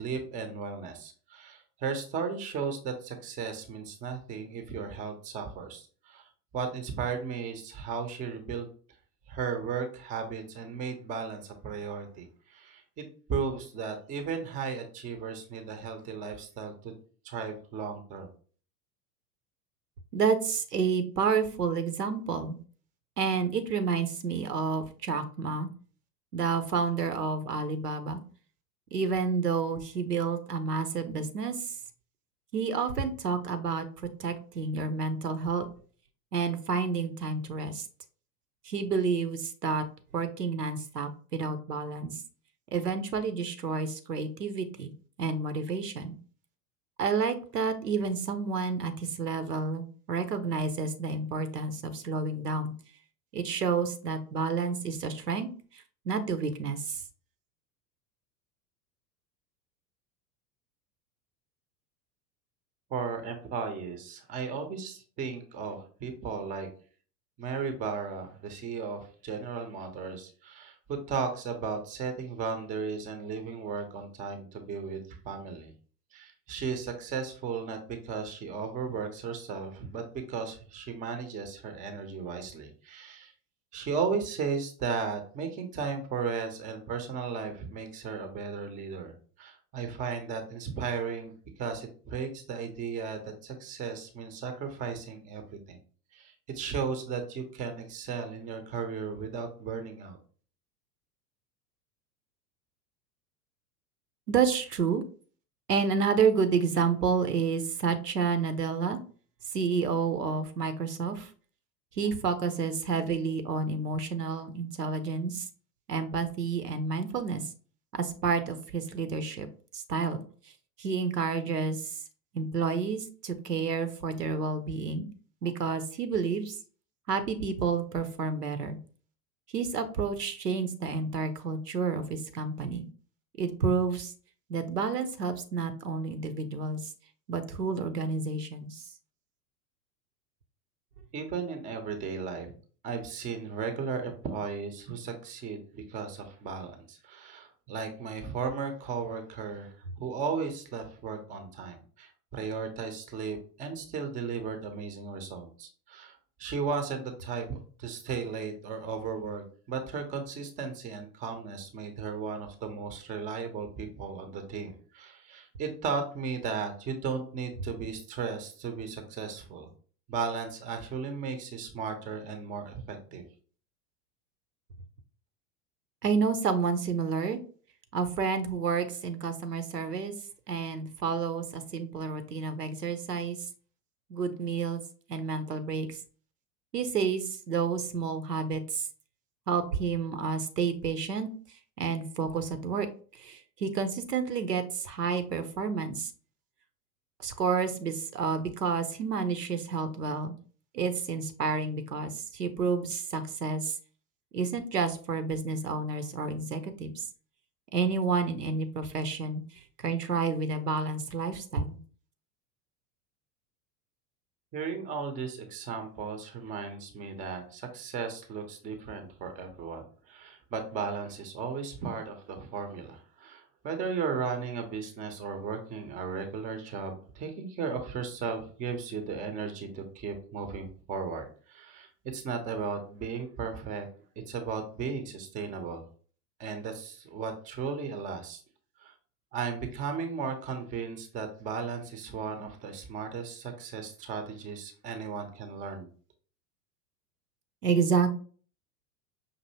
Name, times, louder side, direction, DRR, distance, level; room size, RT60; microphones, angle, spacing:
voice 1, 0.0-6.3 6.5-8.7 9.3-12.8 13.3-16.9 17.2-18.3 62.9-66.7 67.4-70.7 71.1-75.0 75.2-75.7 76.1-80.0 80.3-83.3 83.7-91.3 91.6-95.8 96.1-100.2 141.1-142.5 142.8-169.7 170.1-173.2 214.5-233.9 234.3-235.8 236.4-238.4 238.8-238.9 239.3-245.9, right 5 dB, 15° right, 6 dB, 0.5 m, -35 dB
voice 2, 20.1-22.6 23.2-25.7 26.3-28.2 28.9-31.7 32.5-33.9 34.2-35.7 36.3-37.9 38.6-39.8 40.1-42.2 42.7-44.9 45.2-46.1 47.0-52.7 53.3-55.5 55.7-57.0 104.3-105.0 105.7-109.0 109.5-111.3 112.0-115.5 115.9-117.4 117.9-119.5 119.7-120.2 120.8-122.0 122.3-125.1 125.4-126.6 127.1-128.8 129.5-132.9 133.4-134.1 134.5-136.8 137.3-138.8 176.0-177.4 177.9-180.1 180.5-183.4 184.1-184.8 185.1-186.0 186.7-188.9 189.5-191.3 191.8-192.9 193.2-196.1 197.2-200.3 200.7-203.8 204.3-207.1 207.7-209.4 209.8-211.8 247.6-248.1, right 5 dB, 80° right, 10 dB, 0.7 m, -30 dB
5.3 x 2.6 x 2.7 m, 0.42 s
figure-of-eight pair, 85°, 47 cm